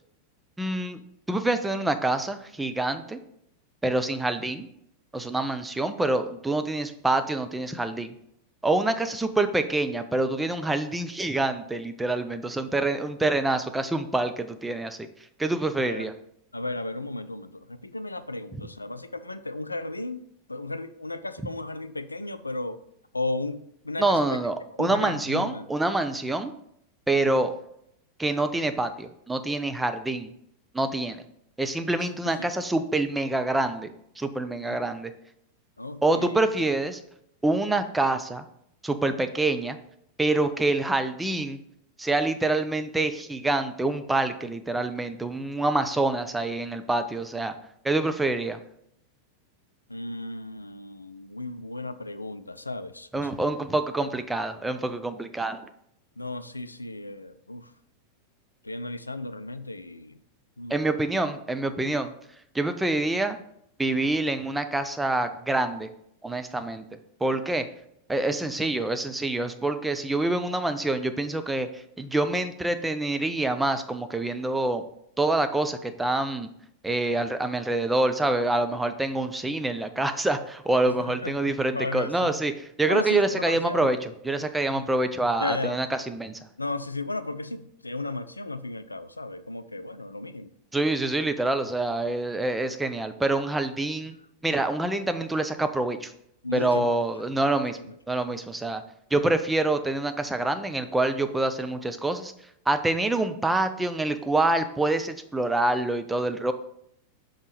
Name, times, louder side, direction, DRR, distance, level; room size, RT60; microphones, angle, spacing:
voice 1, 0.6-1.0 1.3-3.2 3.8-4.7 5.1-8.1 8.6-15.0 15.4-16.1 24.0-26.5 27.1-27.5 28.2-30.3 30.7-31.2 31.6-35.1 36.0-37.0 37.4-38.4 38.8-39.8 40.2-41.6 42.0-47.5 47.8-48.6 53.1-55.6 60.7-62.1 62.5-63.4 63.8-65.9 66.2-66.8 67.2-67.7 68.1-74.8 75.2-76.5 76.8-86.4 90.7-94.1 94.4-96.1 96.5-97.8 98.1-98.8 99.1-102.3 102.7-106.5, right 2 dB, 5° right, 8 dB, 0.5 m, -26 dB
voice 2, 16.5-22.8 23.1-23.6 23.8-24.2 24.8-25.7 27.1-27.4 32.3-32.5 34.7-34.8 35.8-36.4 49.9-53.5 54.0-54.1 56.2-57.7 58.6-60.1 60.6-60.8 80.9-82.3 82.9-83.9 84.7-84.9 85.4-85.8 86.6-90.5 93.8-93.9 96.4-96.9 97.9-98.0 98.3-98.4, left 2 dB, 80° left, 12 dB, 0.3 m, -34 dB
5.5 x 3.9 x 4.7 m, 0.73 s
figure-of-eight pair, 90°, 0 cm